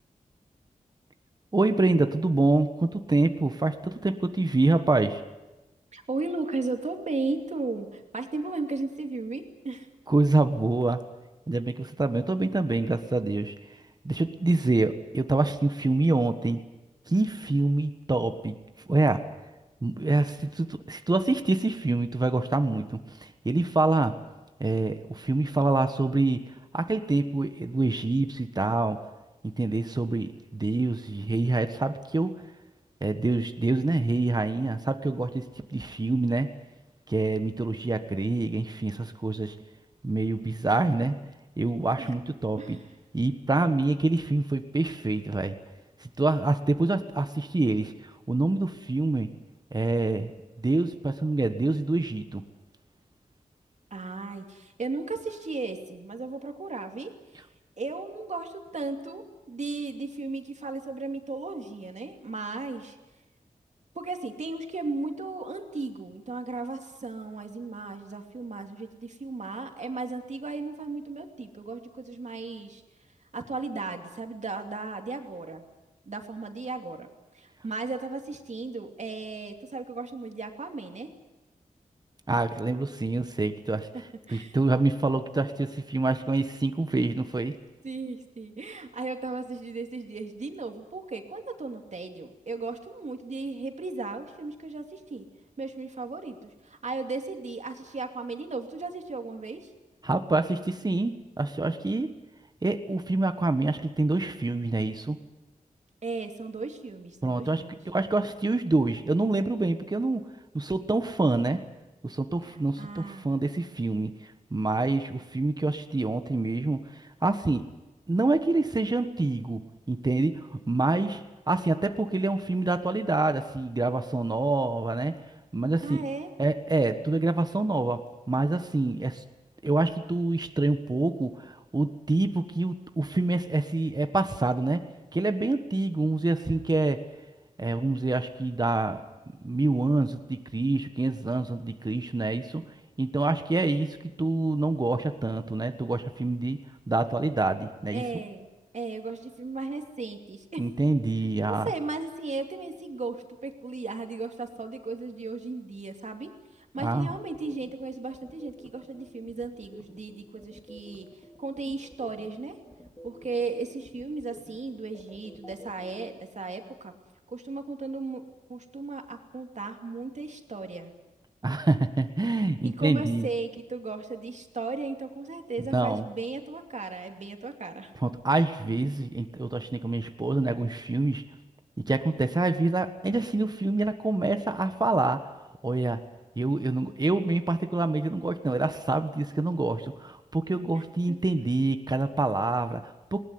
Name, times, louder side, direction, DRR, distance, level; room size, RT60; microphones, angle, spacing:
voice 1, 1.5-5.2 10.1-11.0 11.5-13.5 14.0-16.6 17.1-18.5 18.9-19.3 19.8-24.2 24.6-26.4 26.7-29.0 29.6-32.3 33.0-35.4 35.7-36.5 37.1-39.6 40.0-41.2 41.6-42.8 43.1-45.5 46.0-49.3 49.7-50.3 50.6-52.4 82.3-83.9 84.3-87.5 100.0-102.1 102.6-105.2 107.2-110.2 110.5-111.6 112.0-117.6 118.1-119.6 119.9-125.1 125.5-126.0 126.4-129.2 129.6-134.8 135.1-137.0 137.6-139.0 139.4-142.6 143.0-146.6 146.9-148.0 150.6-151.7 156.8-157.1 171.4-173.3 175.7-176.0 178.0-181.2 181.9-185.3 185.6-186.0 186.4-193.2, right 2 dB, 30° right, 9 dB, 1.4 m, -26 dB
voice 2, 5.9-9.9 42.0-42.1 42.6-42.8 53.9-57.1 57.8-63.0 63.9-72.8 73.3-75.7 76.1-77.1 77.3-81.1 84.3-84.6 87.8-95.3 95.6-99.7 106.0-107.8 112.5-113.3 125.8-126.3 147.9-148.5 148.7-150.6 151.4-162.6 163.0-166.9 167.3-168.2 168.5-170.9 172.6-177.9 191.1-191.2, right 3 dB, 55° right, 4 dB, 2.7 m, -35 dB
sound 1, 157.1-165.9, equal, 15° left, 2.8 m, -49 dB
20.5 x 19.5 x 9.7 m, 1.1 s
wide cardioid pair, 85°, 14 cm